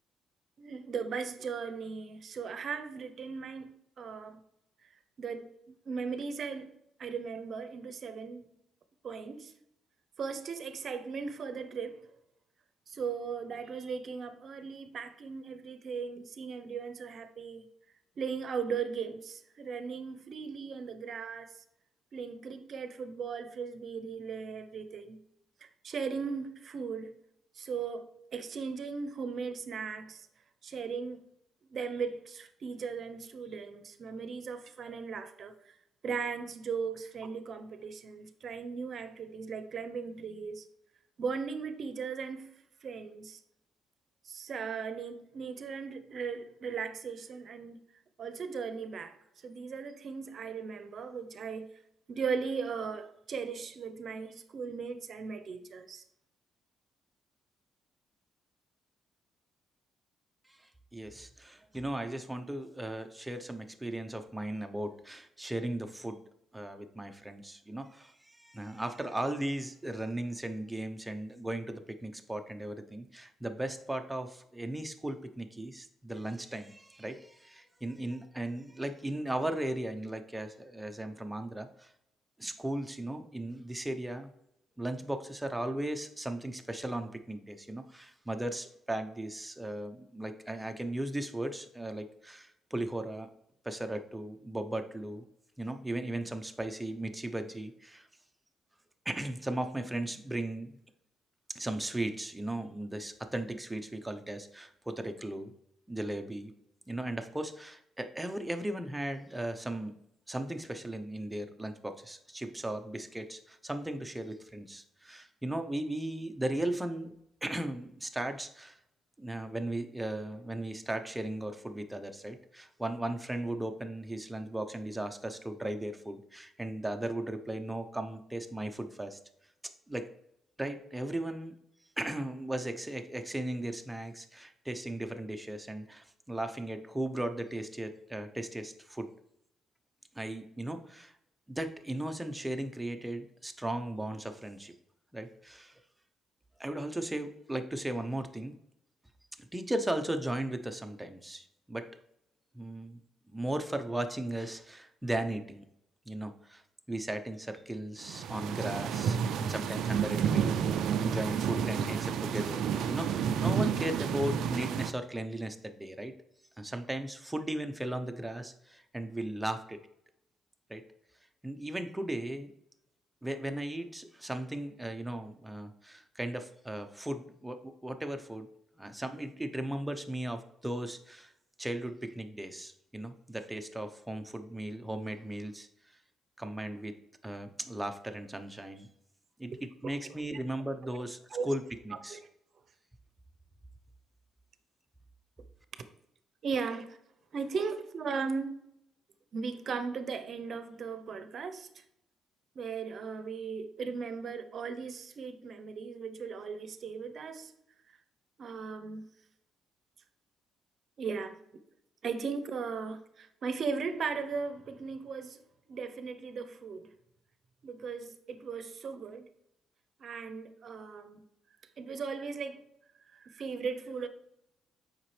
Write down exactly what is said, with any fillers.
the bus journey. So I have written my uh, the memories I I remember into seven points. First is excitement for the trip. So that was waking up early, packing everything, seeing everyone so happy, playing outdoor games, running freely on the grass, playing cricket, football, frisbee, relay, everything. Sharing food, so exchanging homemade snacks, sharing them with teachers and students, memories of fun and laughter, pranks, jokes, friendly competitions, trying new activities like climbing trees, bonding with teachers and friends, so, na- nature and re- relaxation, and also journey back. So these are the things I remember, which I really uh, cherish with my schoolmates and my teachers. Yes, you know, I just want to uh, share some experience of mine about sharing the food uh, with my friends. You know, uh, after all these runnings and games and going to the picnic spot and everything, the best part of any school picnic is the lunchtime, right? In in and like in our area, in like as as I'm from Andhra, schools, you know, in this area, lunch boxes are always something special on picnic days. You know, mothers pack these uh, like I, I can use these words uh, like pulihora, pesarattu, bobatlu, you know, even even some spicy michi bhaji. Some of my friends bring some sweets, you know, this authentic sweets, we call it as potareklu, jalebi, you know, and of course e- every everyone had uh, some something special in in their lunch boxes, chips or biscuits, something to share with friends. You know, we we the real fun starts uh, when we uh, when we start sharing our food with others, right? One one friend would open his lunch box and he's ask us to try their food, and the other would reply, no, come taste my food first. Like, right, everyone was ex- ex- exchanging their snacks, tasting different dishes, and laughing at who brought the tastiest uh, tastiest food. I, you know, that innocent sharing created strong bonds of friendship, right? I would also say, like to say one more thing. Teachers also joined with us sometimes, but mm, more for watching us than eating. You know, we sat in circles on grass, sometimes under a tree, enjoying food and nature together. You know, no one cared about neatness or cleanliness that day, right? And sometimes food even fell on the grass and we laughed at it, right? And even today, whe- when I eat something, uh, you know, uh, kind of uh, food, wh- whatever food, uh, some it, it remembers me of those childhood picnic days. You know, the taste of home food meal, homemade meals, combined with uh, laughter and sunshine. It, it makes me remember those school picnics. Yeah, I think um, we come to the end of the podcast where uh, we remember all these sweet memories which will always stay with us. Um, yeah, I think uh, my favorite part of the picnic was definitely the food because it was so good, and um, it was always like favorite food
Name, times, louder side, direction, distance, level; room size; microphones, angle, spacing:
voice 1, 0.6-4.4 4.8-6.7 7.0-8.5 9.0-9.5 10.2-12.1 12.9-17.7 18.2-21.6 22.1-25.2 25.6-27.1 27.5-30.3 30.6-31.2 31.7-35.8 36.0-40.7 41.2-43.4 44.2-47.8 48.2-51.7 52.1-56.0 189.8-190.0 190.8-191.0 191.3-191.5 192.1-192.2 196.4-197.0 197.3-198.5 199.3-201.8 202.5-207.5 207.9-208.0 208.4-209.1 211.0-211.4 212.0-216.9 217.6-219.3 220.0-221.2 221.8-222.6 223.1-224.1, right 5 dB, 55° right, 0.7 m, -37 dB
voice 2, 60.9-66.2 66.5-81.9 82.4-84.3 84.8-93.3 93.6-95.2 95.6-98.1 99.0-100.7 101.5-105.5 105.9-106.5 106.9-109.9 110.3-117.1 117.4-118.8 119.2-129.2 129.6-130.1 130.6-131.5 132.0-139.1 140.1-141.1 141.5-144.7 145.1-145.8 146.6-148.5 149.4-151.9 152.5-153.0 153.3-155.6 156.1-156.6 156.9-166.1 166.6-169.8 170.7-170.8 171.4-172.5 173.2-178.5 178.8-181.3 181.6-185.7 186.4-187.0 187.2-188.9 189.4-192.2, right 1 dB, 10° right, 0.7 m, -37 dB
sound 1, 158.0-164.9, right 8 dB, 80° right, 0.4 m, -30 dB
7.2 x 5.1 x 3.3 m
cardioid pair, 90°, 0 cm